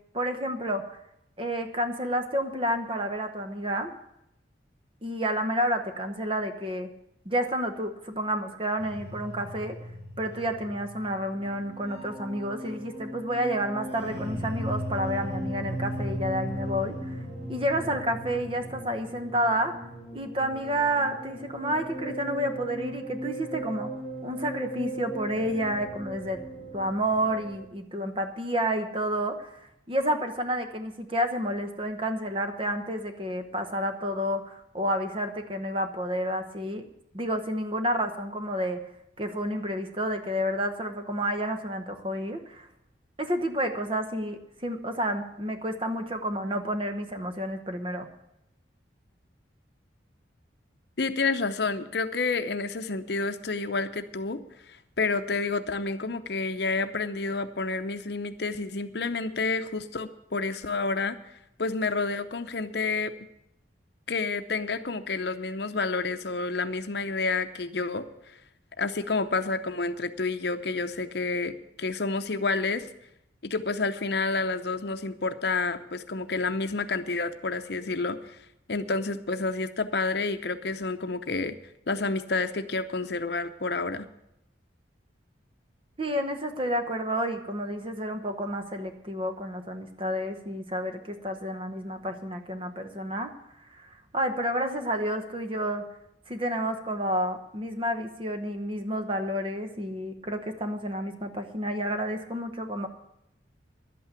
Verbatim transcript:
Por ejemplo, eh, cancelaste un plan para ver a tu amiga y a la mera hora te cancela de que ya estando tú, supongamos, quedaron en ir por un café, pero tú ya tenías una reunión con otros amigos y dijiste, pues voy a llegar más tarde con mis amigos para ver a mi amiga en el café y ya de ahí me voy. Y llegas al café y ya estás ahí sentada y tu amiga te dice como, ay, ¿qué crees? Ya no voy a poder ir, y que tú hiciste como un sacrificio por ella, como desde tu amor y, y tu empatía y todo. Y esa persona de que ni siquiera se molestó en cancelarte antes de que pasara todo o avisarte que no iba a poder así, digo, sin ninguna razón como de que fue un imprevisto, de que de verdad solo fue como, ay, ya no se me antojó ir. Ese tipo de cosas sí, sí, o sea, me cuesta mucho como no poner mis emociones primero. Sí, tienes razón. Creo que en ese sentido estoy igual que tú, pero te digo también como que ya he aprendido a poner mis límites y simplemente justo por eso ahora pues me rodeo con gente que tenga como que los mismos valores o la misma idea que yo, así como pasa como entre tú y yo, que yo sé que, que somos iguales y que pues al final a las dos nos importa pues como que la misma cantidad, por así decirlo. Entonces pues así está padre y creo que son como que las amistades que quiero conservar por ahora. Sí, en eso estoy de acuerdo y como dices, ser un poco más selectivo con las amistades y saber que estás en la misma página que una persona. Ay, pero gracias a Dios tú y yo sí tenemos como misma visión y mismos valores y creo que estamos en la misma página y agradezco mucho como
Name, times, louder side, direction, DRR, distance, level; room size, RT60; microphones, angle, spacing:
voice 1, 0.1-1.0 1.4-3.9 5.0-6.9 7.2-9.8 10.2-17.2 17.5-19.7 20.1-23.9 24.2-26.4 26.7-36.9 37.1-38.8 39.2-42.7 43.2-48.1 86.0-93.3 93.7-95.9 96.3-102.9, equal, 30° right, 7 dB, 1.0 m, -30 dB
sound 1, 8.8-27.6, right 1 dB, 70° right, 5.2 m, -37 dB
voice 2, 51.0-54.4 54.7-61.3 61.6-63.1 64.1-68.4 68.8-72.9 73.4-78.4 78.7-81.6 81.9-84.1, left 3 dB, 60° left, 9 dB, 0.7 m, -29 dB
11.5 x 8.5 x 8.2 m, 0.82 s
head